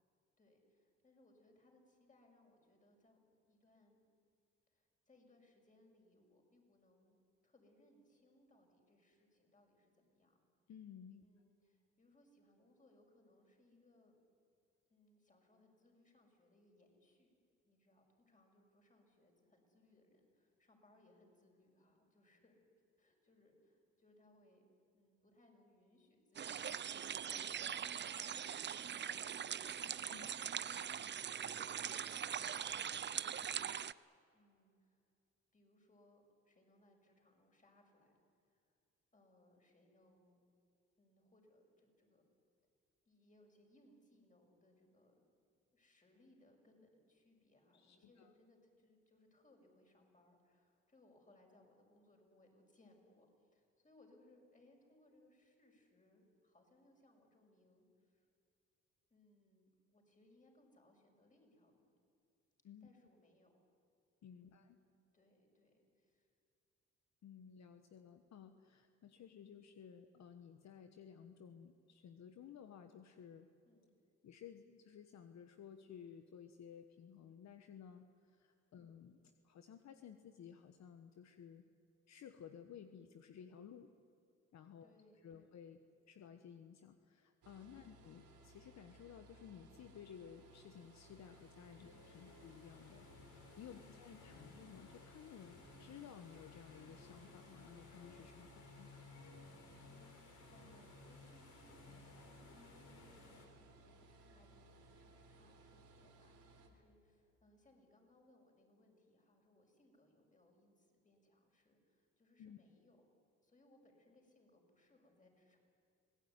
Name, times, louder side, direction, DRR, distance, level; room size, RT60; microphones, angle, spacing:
voice 1, 0.4-4.0 4.7-7.2 7.4-10.4 11.2-14.1 14.9-17.3 17.6-22.5 23.0-24.7 24.9-30.9 31.4-33.6 34.3-35.0 35.5-38.2 38.5-38.6 39.1-40.4 41.0-42.2 43.0-45.3 45.7-58.3 59.1-61.9 62.8-63.5 64.4-66.3 73.6-73.9 78.7-79.0 84.8-85.6 87.8-88.0 91.8-92.0 100.4-113.0 113.4-115.6, left 1 dB, 25° left, 2 dB, 6.4 m, -70 dB
voice 2, 10.7-11.2 30.1-30.3 47.7-48.3 62.6-62.9 64.2-64.8 67.2-73.5 74.2-81.7 82.1-83.9 84.5-84.9 85.2-85.8 86.1-93.1 93.6-99.0 112.4-112.6, left 8 dB, 65° left, 7 dB, 1.3 m, -56 dB
sound 1, 26.4-33.9, right 8 dB, 35° right, 0.6 m, -42 dB
sound 2, 87.4-106.7, right 2 dB, 70° right, 4.2 m, -63 dB
sound 3, 90.0-103.5, left 4 dB, 90° left, 3.8 m, -60 dB
25.5 x 17.5 x 9.6 m, 2.5 s
cardioid pair, 90°, 30 cm